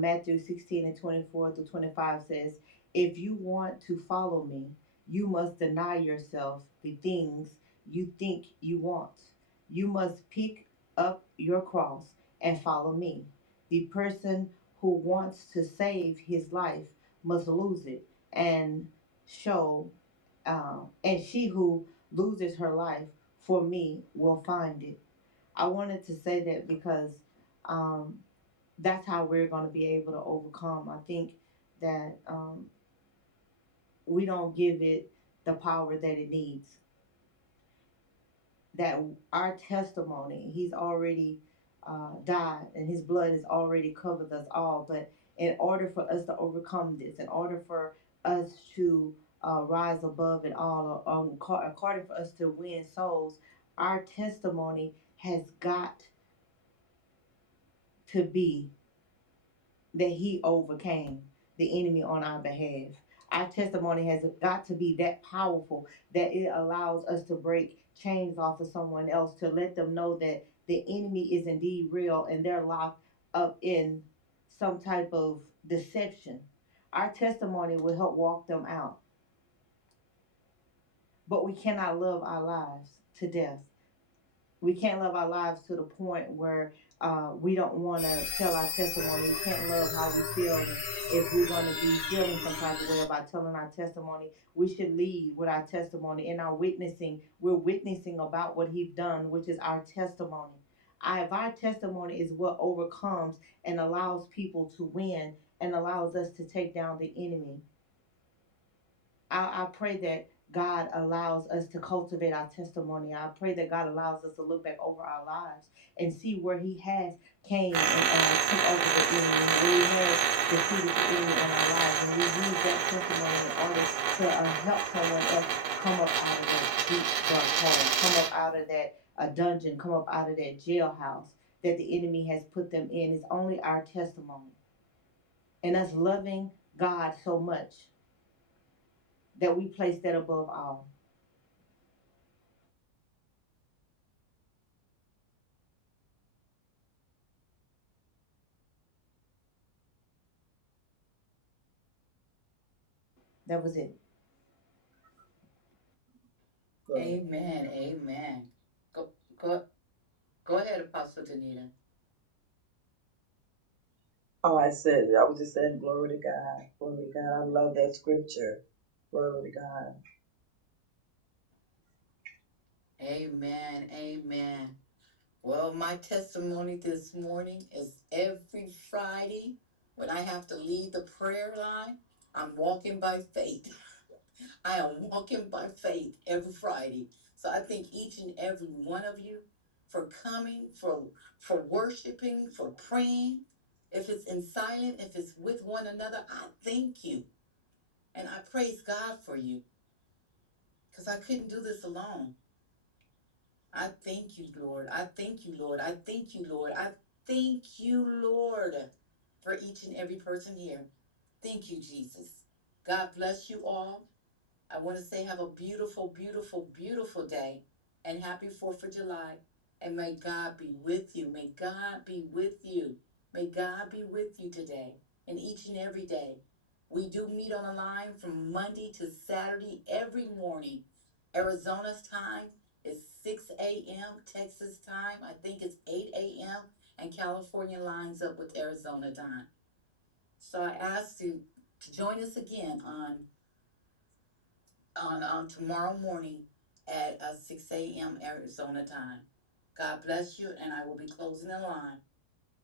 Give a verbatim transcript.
Matthew sixteen and twenty-four through twenty-five says, if you want to follow me, you must deny yourself the things you think you want. You must pick up your cross and follow me. The person who wants to save his life must lose it, and show, uh, and she who loses her life for me will find it. I wanted to say that because um, that's how we're going to be able to overcome. I think that um, we don't give it the power that it needs. That our testimony, he's already uh, died and his blood has already covered us all. But in order for us to overcome this, in order for us to uh, rise above it all, or, um, according for us to win souls, our testimony has got to be that he overcame the enemy on our behalf. Our testimony has got to be that powerful that it allows us to break chains off of someone else, to let them know that the enemy is indeed real and they're locked up in some type of deception. Our testimony will help walk them out. But we cannot love our lives to death. We can't love our lives to the point where uh, we don't want to tell our testimony. We can't love how we feel. If we're going to be feeling some type of way about telling our testimony, we should lead with our testimony. In our witnessing, we're witnessing about what he's done, which is our testimony. If our testimony is what overcomes and allows people to win and allows us to take down the enemy, I, I pray that God allows us to cultivate our testimony. I pray that God allows us to look back over our lives and see where he has came and uh, took over the enemy, where he has defeated the enemy in our lives. And we use that testimony in order to uh, help someone else come up out of that deep, dark hole, come up out of that uh, dungeon, come up out of that jailhouse that the enemy has put them in. It's only our testimony. And us loving God so much that we place that above all. That was it. Amen. Amen. Go, go, go ahead, Apostle Danita. Oh, I said, I was just saying, glory to God. Glory to God. I love that scripture. Glory to God. Amen. Amen. Well, my testimony this morning is every Friday when I have to lead the prayer line, I'm walking by faith. I am walking by faith every Friday. So I thank each and every one of you for coming, for for worshiping, for praying. If it's in silence, if it's with one another, I thank you. And I praise God for you. Because I couldn't do this alone. I thank you, Lord. I thank you, Lord. I thank you, Lord. I thank you, Lord, for each and every person here. Thank you, Jesus. God bless you all. I want to say have a beautiful, beautiful, beautiful day. And happy fourth of July. And may God be with you. May God be with you. May God be with you today and each and every day. We do meet on the line from Monday to Saturday every morning. Arizona's time is six a.m. Texas time, I think it's eight a.m. And California lines up with Arizona time. So I ask you to join us again on on, on tomorrow morning at uh, six a.m. Arizona time. God bless you, and I will be closing the line.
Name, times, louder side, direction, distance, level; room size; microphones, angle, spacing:
voice 1, 0.0-2.5 2.9-4.7 5.1-6.6 6.8-7.5 7.9-9.1 9.7-10.5 11.0-12.0 12.4-13.3 13.7-14.5 14.8-16.8 17.2-18.0 18.3-18.9 19.3-19.9 20.4-21.8 22.1-23.1 23.4-24.9 25.5-27.1 27.7-28.2 28.8-31.3 31.8-32.7 34.1-35.0 35.5-36.6 38.7-41.3 41.9-45.0 45.4-47.9 48.2-49.1 49.4-54.9 55.2-55.9 58.1-58.7 59.9-61.2 61.6-62.9 63.3-67.7 68.0-70.4 70.7-72.9 73.3-74.0 74.6-75.4 75.6-76.4 76.9-78.9 81.3-82.8 83.1-83.6 84.6-86.7 87.0-90.8 91.1-94.3 94.5-100.6 101.0-103.3 103.6-105.3 105.6-107.6 109.3-110.2 110.5-117.1 117.4-120.2 120.5-123.9 124.1-125.5 125.8-131.2 131.6-134.5 135.6-137.8 139.3-140.9 153.5-153.9, equal, 85° left, 1.7 m, -31 dB
sound 1, 88.0-93.0, left 6 dB, 70° left, 1.2 m, -34 dB
sound 2, 117.7-128.4, right 8 dB, 85° right, 1.2 m, -28 dB
voice 2, 157.0-158.5 158.9-159.0 159.4-159.6 160.5-161.7 173.0-174.7 175.4-179.5 180.0-182.0 182.3-184.0 184.4-187.0 187.4-189.4 189.9-193.4 193.9-197.2 198.1-199.6 200.9-202.3 203.7-206.9 207.3-208.9 209.4-210.8 211.4-212.2 212.8-214.0 214.7-217.6 218.0-219.3 219.8-222.9 223.3-224.9 225.3-226.4 226.9-230.8 231.3-232.5 232.8-233.0 233.2-236.6 237.0-239.4 240.4-241.4 241.8-243.2 244.9-246.4 246.9-249.2 249.8-251.9, left 1 dB, 35° left, 0.5 m, -35 dB
voice 3, 164.4-168.5 169.1-169.9, right 5 dB, 65° right, 1.0 m, -28 dB
4.1 x 2.1 x 2.3 m
omnidirectional pair, 1.9 m